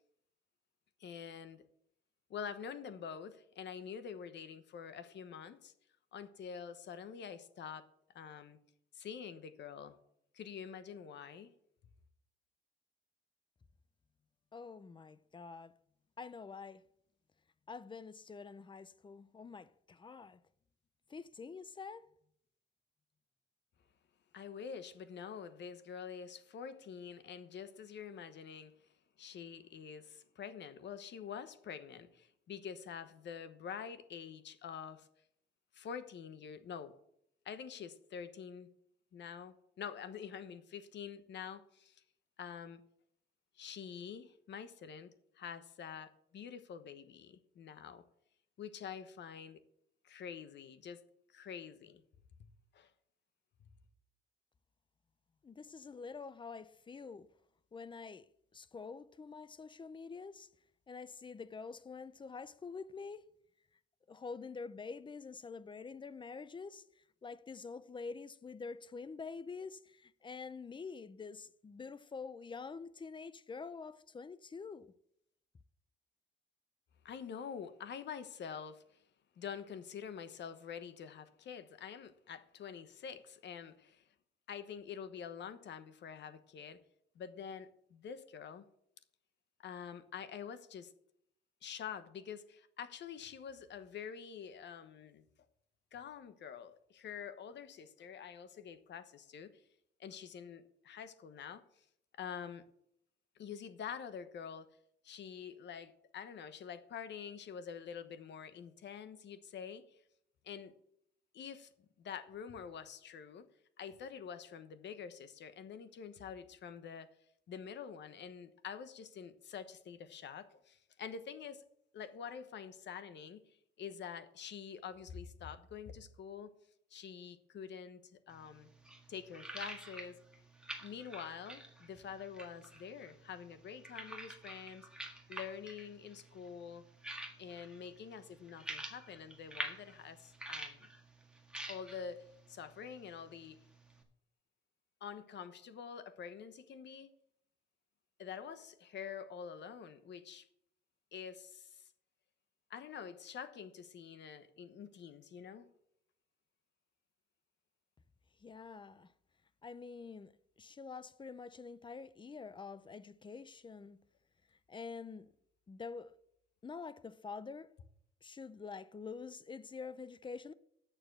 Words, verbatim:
And well, I've known them both, and I knew they were dating for a few months until suddenly I stopped um, seeing the girl. Could you imagine why? Oh my god. I know why. I've been a student in high school. Oh my god. fifteen, you said? I wish, but no, this girl is fourteen, and just as you're imagining, she is pregnant. Well, she was pregnant because of the bright age of fourteen years. No, I think she's thirteen now. No, I'm- I mean fifteen now. Um, she, my student, has a beautiful baby now, which I find crazy, just crazy. This is a little how I feel when I scroll through my social medias and I see the girls who went to high school with me holding their babies and celebrating their marriages, like these old ladies with their twin babies, and me, this beautiful young teenage girl of twenty-two. I know I myself don't consider myself ready to have kids. I am at twenty-six and I think it'll be a long time before I have a kid. But then this girl, um, I, I was just shocked because actually she was a very um, calm girl. Her older sister, I also gave classes to, and she's in high school now. Um, you see that other girl, she like I don't know, she liked partying. She was a little bit more intense, you'd say. And if that rumor was true, I thought it was from the bigger sister, and then it turns out it's from the the middle one, and I was just in such a state of shock. And the thing is, like, what I find saddening is that she obviously stopped going to school. She couldn't um, take her classes. Meanwhile, the father was there having a great time with his friends, learning in school, and making as if nothing happened. And the one that has um, all the suffering and all the uncomfortable a pregnancy can be, that was her all alone, which is, I don't know, it's shocking to see in, a, in, in teens, you know? Yeah, I mean, she lost pretty much an entire year of education, and the not like the father should like lose its year of education.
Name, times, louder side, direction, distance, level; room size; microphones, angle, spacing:
voice 1, 1.0-1.6 2.3-5.7 6.1-7.9 8.1-8.6 8.9-10.0 10.3-11.5 24.3-28.8 29.2-35.1 35.7-36.9 37.4-38.7 39.1-42.0 42.4-42.8 43.6-45.1 45.4-48.0 48.6-49.6 50.0-51.0 51.3-52.0 52.7-52.9 77.0-79.0 79.4-84.0 84.5-86.8 87.1-88.6 89.6-90.9 91.6-95.2 95.9-99.6 100.0-101.6 102.2-102.6 103.4-104.7 105.0-110.0 110.4-110.7 111.3-111.7 112.0-113.5 113.8-117.1 117.5-121.6 121.9-123.4 123.8-126.5 126.9-128.7 129.1-130.1 130.8-134.9 135.3-136.8 137.4-140.9 141.7-143.6 145.0-147.1 148.2-150.5 151.1-151.9 152.7-155.7, left 7 dB, 65° left, 1.1 m, -47 dB
voice 2, 14.5-15.7 16.2-16.8 17.7-20.4 21.1-22.1 55.4-57.3 57.7-58.3 58.5-60.5 60.9-63.2 64.1-66.8 67.2-74.9 158.4-159.1 159.6-164.0 164.7-165.3 165.7-166.1 166.6-167.7 168.2-170.5, left 5 dB, 25° left, 0.5 m, -47 dB
sound 1, 128.3-144.0, right 1 dB, 5° right, 1.6 m, -49 dB
9.0 x 6.8 x 7.9 m
cardioid pair, 130°, 20 cm